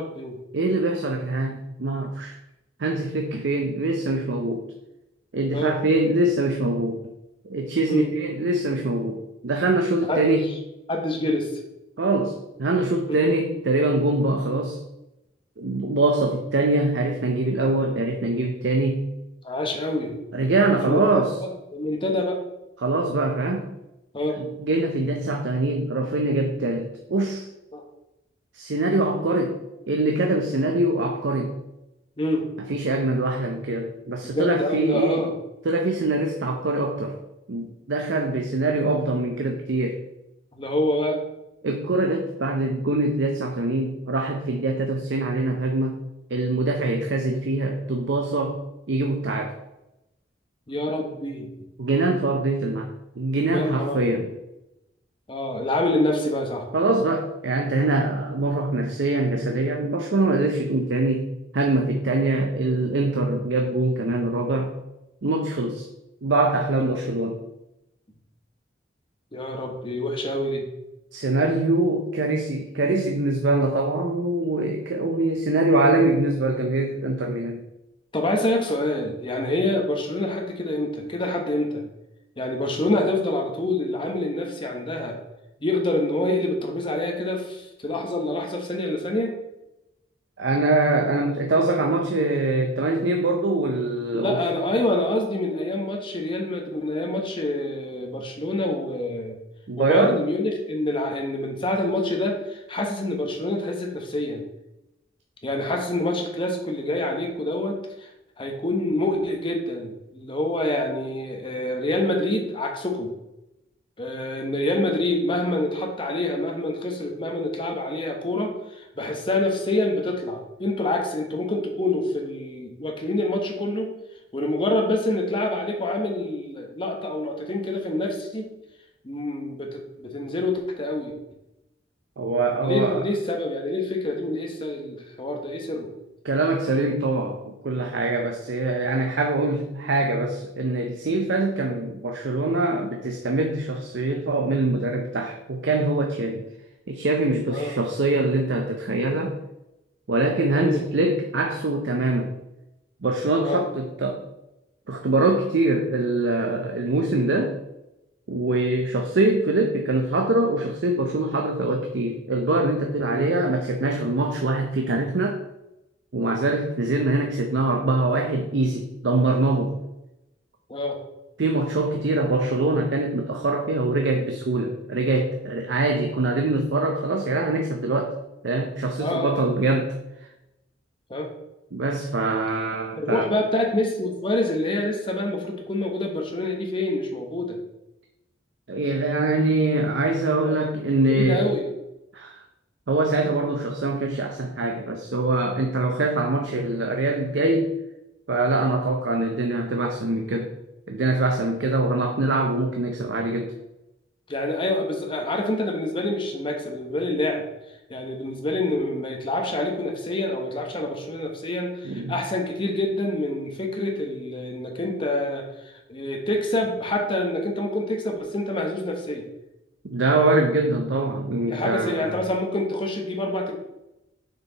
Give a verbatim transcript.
ايه اللي بيحصل يا جدعان؟ ما اعرفش. هانز فليك فين؟ لسه مش موجود. الدفاع فين؟ لسه مش موجود. تشيزني فين؟ لسه مش موجود. دخلنا الشوط التاني محدش جه لسه خالص. دخلنا الشوط التاني تقريبا جون بقى خلاص. باصة في التانية، عرفنا نجيب الأول، عرفنا نجيب التاني، عاش قوي. رجعنا خلاص المنتدى بقى خلاص بقى فاهم. اه جينا في الدقيقة تسعة وتمانين رافينيا جاب التالت. اوف، سيناريو عبقري. اللي كتب السيناريو عبقري. امم مفيش أجمل واحدة من كده. بس طلع بجد فيه اه طلع فيه سيناريست عبقري أكتر، دخل بسيناريو أفضل من كده بكتير. اللي هو بقى الكرة جت بعد الجون الدقيقة تسعة وتمانين، راحت في الدقيقة تلاتة وتسعين علينا بهجمة، المدافع يتخاذل فيها، تتباصى، يجيبوا التعادل. يا ربي، جنان في أرضية الملعب، يا جنان نهار حرفيا. اه العامل النفسي بقى صح. خلاص بقى يعني أنت هنا مرهق نفسيا جسديا. برشلونة ما قدرش يقوم تاني. هجمة في التانية، الإنتر جاب جون كمان رابع، الماتش خلص. بعد أحلام برشلونة. يا ربي وحشة أوي دي. سيناريو كارثي كارثي بالنسبة لنا طبعا، وك- وسيناريو عالمي بالنسبة لجماهير انتر ميلان. طب عايز اسالك سؤال، يعني هي برشلونه لحد كده امتى كده لحد امتى؟ يعني برشلونه هتفضل على طول العامل النفسي عندها يقدر ان هو يقلب الترابيزه عليها كده في في لحظه الا لحظه، في ثانيه الا ثانيه؟ انا انا انت قصدك على ماتش تمانية اتنين برضو وال لا وبرش- انا ايوه، انا قصدي من ايام ماتش ريال مد- من ايام ماتش آه، برشلونه و- وبايرن بايرن. ميونخ، ان الع... ان من ساعه الماتش ده حاسس ان برشلونه اتهزت نفسيا. يعني حاسس ان ماتش الكلاسيكو اللي جاي عليكم دوت هيكون مقلق جدا. اللي هو يعني آه، ريال مدريد عكسكم. آه، ان ريال مدريد مهما اتحط عليها، مهما خسرت، مهما اتلعب عليها كوره، بحسها نفسيا بتطلع. انتوا العكس، انتوا ممكن تكونوا في ال- واكلين الماتش كله، ولمجرد بس ان اتلعب عليكم عامل لقطه او لقطتين كده في النفسي، مم، بت- بتنزلوا تحت قوي. هو ليه هو ليه السبب؟ يعني ليه الفكره دي؟ من ايه الس- الحوار ده؟ ايه سببه؟ كلامك سليم طبعا كل حاجة، بس يعني حابب أقول حاجة بس، إن السنين اللي فاتت كان برشلونة بتستمد شخصيتها من المدرب بتاعها، وكان هو تشافي. تشافي مش اه بالشخصية اللي أنت هتتخيلها، ولكن هانز امم فليك عكسه تماما. برشلونة اه اتحطت اختبارات كتير ال- الموسم ده، وشخصية فيليب كانت حاضرة، وشخصية برشلونة حاضرة في أوقات كتير. البايرن اللي أنت بتقول امم عليها ما كسبناش في الماتش واحد في تاريخنا، ومع ذلك نزلنا هنا كسبناها أربعة واحد إيزي، دمرناهم. اه في ماتشات كتيرة برشلونة كانت متأخرة فيها ورجعت بسهولة، رجعت عادي، كنا قاعدين نتفرج خلاص يا جدعان هنكسب دلوقتي، فاهم شخصية اه البطل بجد. اه بس ف... ف... الروح بقى بتاعت ميسي وسواريز اللي هي لسه بقى المفروض تكون موجوده في برشلونه، دي فين؟ مش موجوده. يعني عايز أقول لك إن بعيده قوي. هو ساعتها برضه الشخصية ما كانتش أحسن حاجة، بس هو أنت لو خايف على ماتش الريال الجاي، فلا أنا أتوقع إن الدنيا هتبقى أحسن من كده. الدنيا هتبقى أحسن من كده وهنعرف نلعب وممكن نكسب عادي جدا. يعني ايوه، بس عارف انت، انا بالنسبه لي مش المكسب، بالنسبه لي اللعب. يعني بالنسبه لي ان ما يتلعبش عليكم نفسيا، او ما يتلعبش على برشلونه نفسيا، احسن كتير جدا من فكره ال- انك انت آه، تكسب. حتى انك انت ممكن تكسب بس انت مهزوز نفسيا. ده وارد جدا طبعا دي أنت. حاجه زي يعني انت مثلا ممكن تخش تجيب اربع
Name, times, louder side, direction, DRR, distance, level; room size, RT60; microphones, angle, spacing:
voice 1, 0.0-0.4 5.5-5.8 7.9-8.1 10.1-10.4 10.9-11.6 19.4-20.2 20.8-22.4 24.1-24.4 27.7-27.8 32.2-32.4 34.2-35.3 40.5-41.2 50.7-51.5 53.5-54.2 55.3-56.7 69.3-70.7 78.1-81.9 82.4-85.2 85.6-89.3 94.1-99.4 99.8-104.4 105.4-108.1 108.4-113.1 114.0-123.9 124.3-128.5 129.0-131.1 132.6-135.9 147.5-147.7 150.5-150.9 153.4-153.6 163.1-163.3 170.7-171.0 179.0-179.5 181.1-181.3 182.9-187.6 190.4-190.7 191.0-191.7 204.3-207.4 207.9-219.3 221.5-223.6, left 1 dB, 30° left, 2 dB, 1.1 m, -26 dB
voice 2, 0.5-2.4 2.8-4.6 5.3-7.0 7.4-10.5 12.0-14.8 15.6-19.1 20.3-21.4 22.8-23.7 24.4-27.5 28.5-29.6 29.9-31.6 32.7-35.3 35.6-37.2 37.5-40.0 41.6-46.0 46.3-48.6 48.9-49.6 51.8-54.3 56.7-61.2 61.5-64.7 65.2-65.9 66.2-67.4 71.1-77.6 90.4-94.4 99.7-100.2 132.2-133.0 136.2-146.4 146.9-149.3 150.1-152.3 153.0-154.2 154.9-157.5 158.3-165.4 166.1-169.8 171.4-178.2 178.4-180.0 181.7-183.3 188.7-191.5 192.1-192.4 192.9-197.7 198.3-200.5 200.9-203.5 211.8-212.2 219.8-222.2, right 2 dB, 85° right, 3 dB, 0.7 m, -23 dB
6.5 x 4.5 x 4.0 m, 0.90 s
head